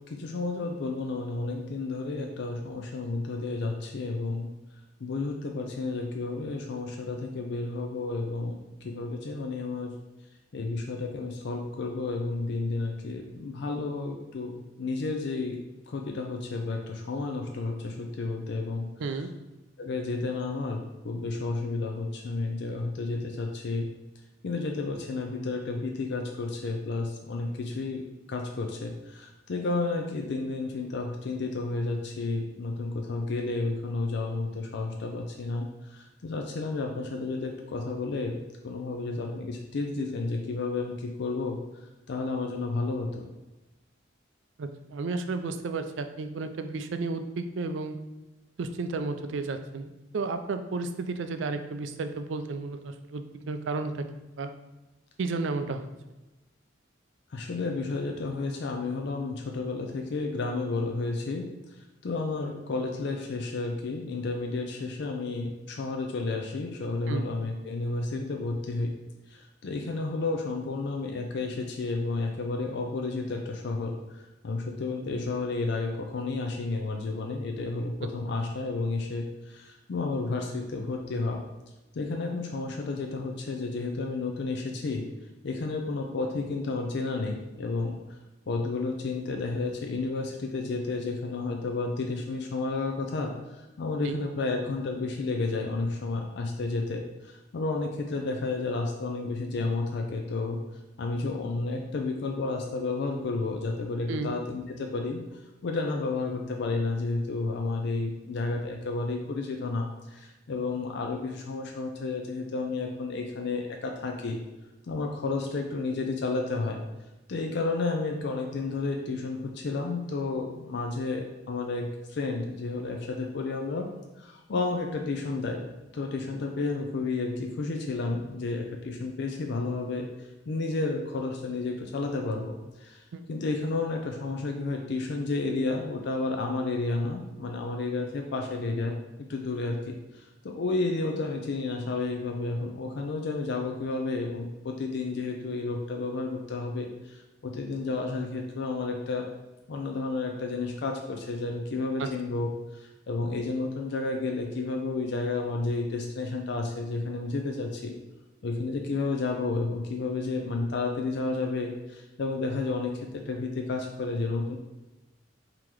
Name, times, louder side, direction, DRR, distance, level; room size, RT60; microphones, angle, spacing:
voice 1, 0.1-4.5 5.0-9.9 10.5-18.9 19.8-23.9 24.4-28.0 28.3-38.4 38.6-41.6 42.1-43.3 57.3-61.5 62.0-68.9 69.3-81.4 81.9-85.1 85.4-88.0 88.5-100.6 101.0-114.4 114.9-116.8 117.3-123.9 124.2-125.6 125.9-138.9 139.3-149.3 149.7-158.0 158.4-164.6, left 3 dB, 65° left, 2 dB, 0.4 m, -31 dB
voice 2, 44.6-48.0 48.6-54.0 54.4-54.5 55.2-55.9 67.1-67.3 94.0-94.2 104.1-104.3 133.1-133.2 152.0-152.1, right 3 dB, 75° right, 9 dB, 0.4 m, -32 dB
3.8 x 2.9 x 4.7 m, 1.0 s
head